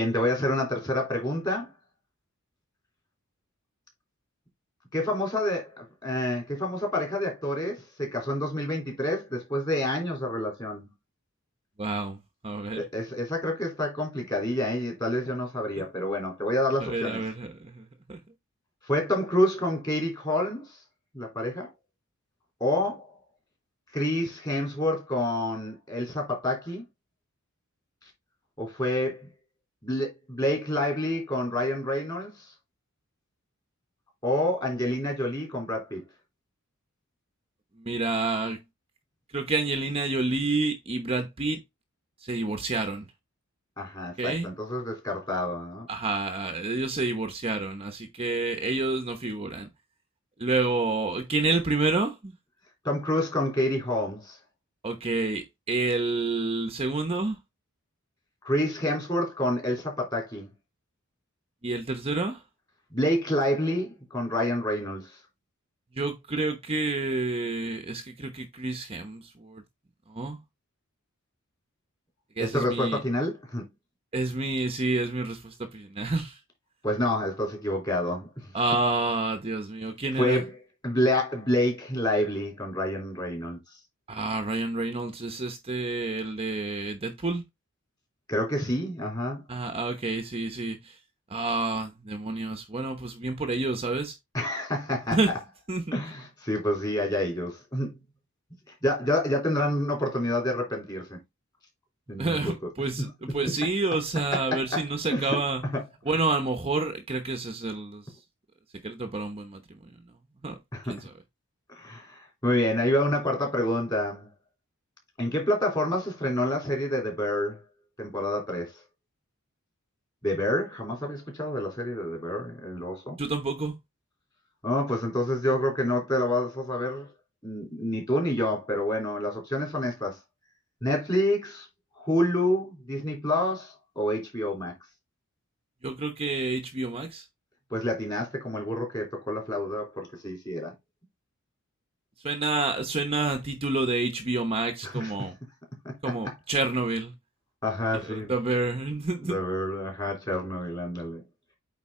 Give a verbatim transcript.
Te voy a hacer una tercera pregunta. ¿Qué famosa, de, eh, ¿Qué famosa pareja de actores se casó en dos mil veintitrés después de años de relación? Wow, a ver. Es, esa creo que está complicadilla, ¿eh? Tal vez yo no sabría, pero bueno, te voy a dar las a ver, opciones. A ver. ¿Fue Tom Cruise con Katie Holmes, la pareja? ¿O Chris Hemsworth con Elsa Pataky? ¿O fue Blake Lively con Ryan Reynolds? ¿O Angelina Jolie con Brad Pitt? Mira, creo que Angelina Jolie y Brad Pitt se divorciaron. Ajá, exacto. ¿Okay? Entonces descartado, ¿no? Ajá, ellos se divorciaron, así que ellos no figuran. Luego, ¿quién es el primero? Tom Cruise con Katie Holmes. Ok, ¿el segundo? Chris Hemsworth con Elsa Pataky. ¿Y el tercero? Blake Lively con Ryan Reynolds. Yo creo que... Es que creo que Chris Hemsworth, ¿no? ¿Es tu respuesta mi... final? Es mi... Sí, es mi respuesta final. Pues no, estás equivocado. Ah, oh, Dios mío, ¿quién Fue era? Bla Blake Lively con Ryan Reynolds. Ah, Ryan Reynolds es este, el de Deadpool. Creo que sí, ajá. Ah, ok, sí, sí. Ah, demonios. Bueno, pues bien por ellos, ¿sabes? Sí, pues sí, allá ellos. Ya, ya, ya tendrán una oportunidad de arrepentirse. Pues, pues sí, o sea, a ver si no se acaba. Bueno, a lo mejor creo que ese es el secreto para un buen matrimonio, ¿no? ¿Quién sabe? Muy bien, ahí va una cuarta pregunta. ¿En qué plataforma se estrenó la serie de The Bear, temporada tres? ¿The Bear? Jamás había escuchado de la serie de The Bear, el oso. Yo tampoco. Oh, pues entonces yo creo que no te la vas a saber ni tú ni yo, pero bueno, las opciones son estas. Netflix, Hulu, Disney Plus o H B O Max. Yo creo que H B O Max. Pues le atinaste como el burro que tocó la flauta, porque sí, sí era. Suena, suena a título de H B O Max como, como Chernobyl. Ajá, sí. The Bear. The Bear, ajá, Chernobyl, ándale.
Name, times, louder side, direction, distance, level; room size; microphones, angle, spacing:
voice 1, 0.0-1.7 4.9-10.9 12.8-17.2 18.9-20.7 21.1-21.7 22.6-23.1 23.9-26.8 28.6-29.3 29.8-32.4 34.2-36.0 43.8-45.9 52.8-54.4 58.4-60.5 62.9-65.1 72.4-73.6 76.8-78.5 80.2-80.5 80.8-83.6 88.3-89.4 94.3-95.2 95.9-97.9 98.8-101.2 102.1-102.5 103.4-103.5 104.5-104.8 105.1-105.4 105.7-105.8 110.7-110.9 111.7-114.3 115.2-117.6 118.0-118.7 120.2-123.2 124.6-127.1 127.4-130.2 130.8-131.7 131.9-134.7 137.7-140.7 144.8-145.3 145.8-145.9 147.6-148.3 149.2-151.2, left 1 dB, 20° left, 3.3 m, -28 dB
voice 2, 11.8-12.8 16.8-18.2 37.8-38.6 39.3-41.6 42.2-43.1 44.2-44.5 45.9-49.7 50.4-52.3 54.8-57.4 61.6-62.4 65.9-69.6 70.1-70.4 72.4-73.0 74.1-76.4 78.5-80.4 84.1-87.4 89.5-91.0 91.3-94.2 95.1-95.3 95.7-95.8 102.2-105.6 106.0-108.1 108.8-110.1 110.4-110.6 110.9-111.1 123.2-123.7 135.8-137.2 142.2-145.4 146.0-147.1 147.9-149.4, right 3 dB, 25° right, 0.8 m, -29 dB
8.7 x 4.0 x 3.7 m
head